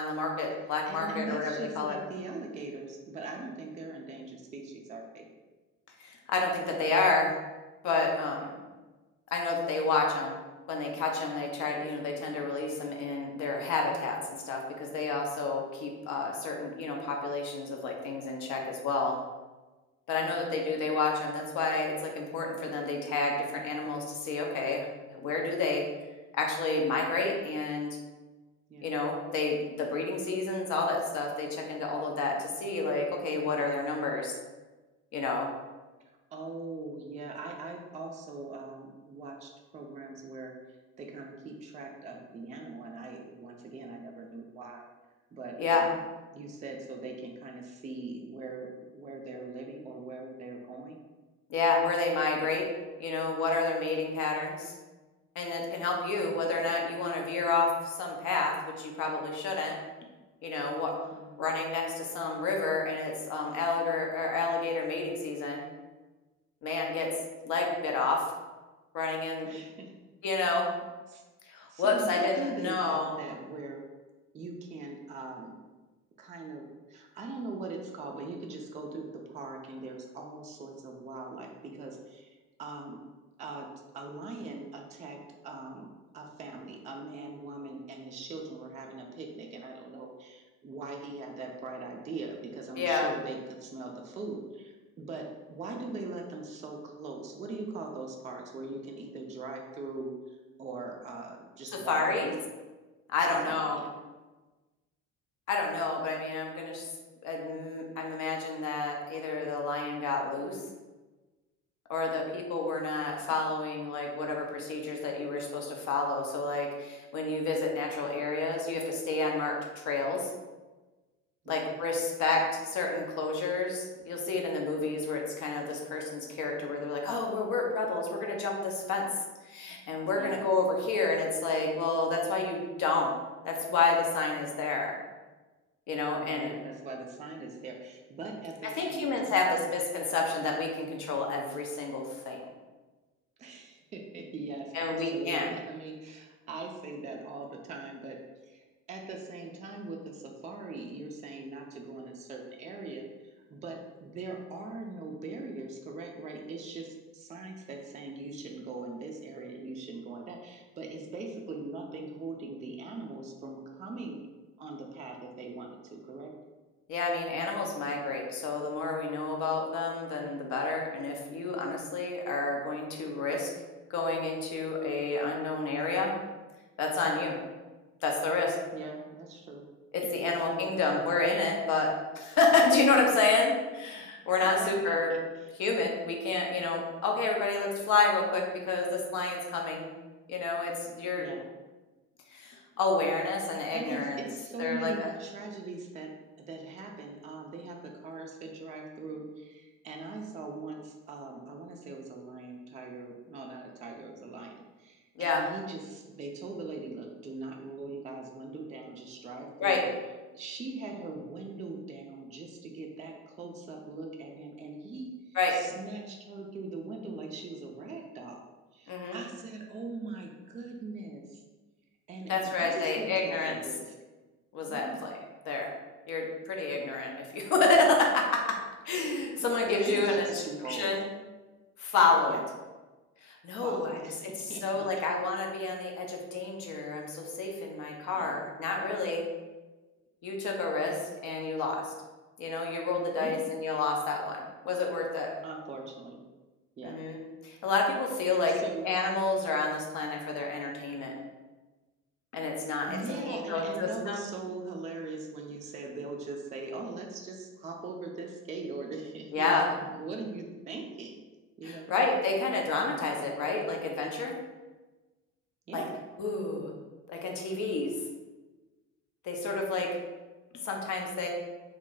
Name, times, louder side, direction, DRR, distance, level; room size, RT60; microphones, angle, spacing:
voice 1, 0.0-2.0 6.0-7.3 7.8-8.5 9.3-10.3 10.7-14.2 14.5-19.2 20.1-25.8 26.3-28.0 28.8-34.4 35.1-35.5 45.6-45.8 51.5-52.7 53.0-54.7 55.3-59.7 60.4-61.0 61.4-65.6 66.6-67.1 67.4-68.2 68.9-69.5 70.2-70.7 71.5-73.1 92.7-93.1 101.9-102.3 103.1-103.8 105.5-106.9 107.2-110.6 111.9-120.3 121.5-129.0 129.5-133.1 133.4-134.9 135.9-136.5 138.8-142.4 144.7-145.5 166.9-173.5 173.9-176.1 176.8-177.4 178.0-178.6 179.9-185.1 185.6-189.9 190.3-191.3 192.3-194.2 194.6-195.1 205.2-205.4 209.6-209.8 215.4-215.5 218.9-219.2 222.3-223.6 224.5-225.7 226.1-228.4 228.8-231.1 231.8-232.4 233.2-234.0 234.6-239.2 240.2-241.9 242.4-244.4 244.6-245.3 246.8-247.2 247.4-248.6 248.8-251.1 252.3-254.2 259.3-259.7 261.6-264.3 265.7-265.8 266.2-266.7 267.1-267.9 269.2-269.9 270.6-271.3, left 3 dB, 45° left, 1 dB, 0.8 m, -30 dB
voice 2, 0.9-5.2 20.2-20.5 28.7-28.9 36.3-40.5 41.0-44.9 45.3-46.0 46.3-51.0 56.2-56.5 61.1-61.4 69.4-69.9 71.1-71.2 71.7-73.8 74.3-75.6 76.2-83.0 83.4-83.7 83.9-85.9 86.1-100.1 100.6-102.4 103.2-103.9 121.4-121.7 130.1-130.4 136.1-139.6 143.4-148.2 148.4-153.0 153.5-164.2 164.6-166.3 177.0-177.2 178.7-179.7 180.2-180.8 184.4-185.2 191.2-191.5 193.7-209.9 210.3-215.1 215.5-218.4 218.7-221.4 222.1-223.9 224.7-225.1 229.4-230.9 232.3-232.5 233.6-235.1 238.1-238.3 243.2-243.5 245.4-246.2 246.8-247.0 248.5-248.9 252.9-259.6 259.9-261.1 261.6-261.9 265.7-266.0, right 3 dB, 20° right, 1 dB, 0.4 m, -41 dB
2.9 x 2.4 x 3.7 m, 1.2 s
figure-of-eight pair, 55°, 40 cm